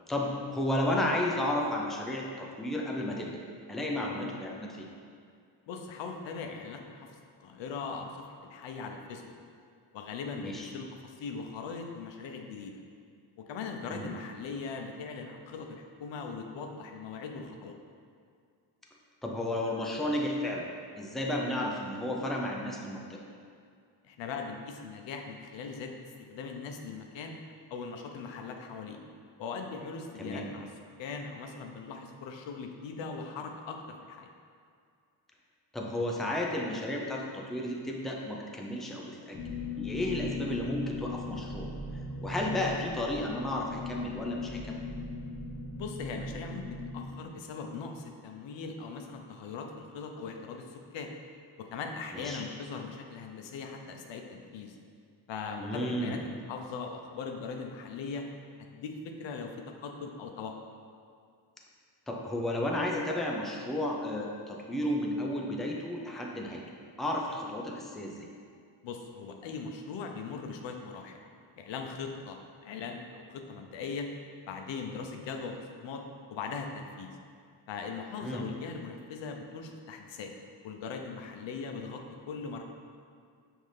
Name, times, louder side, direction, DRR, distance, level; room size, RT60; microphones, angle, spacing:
voice 1, 0.1-3.3 3.7-4.9 10.4-10.7 13.9-14.1 19.2-20.6 21.0-23.2 30.2-30.5 35.7-39.4 39.8-41.7 42.2-44.8 52.1-52.4 55.6-56.2 62.1-66.6 67.0-68.3 78.2-78.5, left 1 dB, ahead, -2 dB, 0.5 m, -33 dB
voice 2, 5.7-9.3 9.9-12.8 13.4-17.8 24.0-25.9 26.2-27.3 27.7-29.0 29.4-30.7 31.0-34.3 45.8-51.1 51.6-54.8 55.3-58.3 58.7-59.5 59.8-60.5 68.8-71.2 71.6-74.1 74.5-77.2 77.7-80.3 80.6-82.6, left 5 dB, 80° left, 3 dB, 0.6 m, -40 dB
sound 1, 39.3-47.1, left 3 dB, 30° left, 0.8 m, -38 dB
5.5 x 2.7 x 3.2 m, 2.3 s
cardioid pair, 80°, 44 cm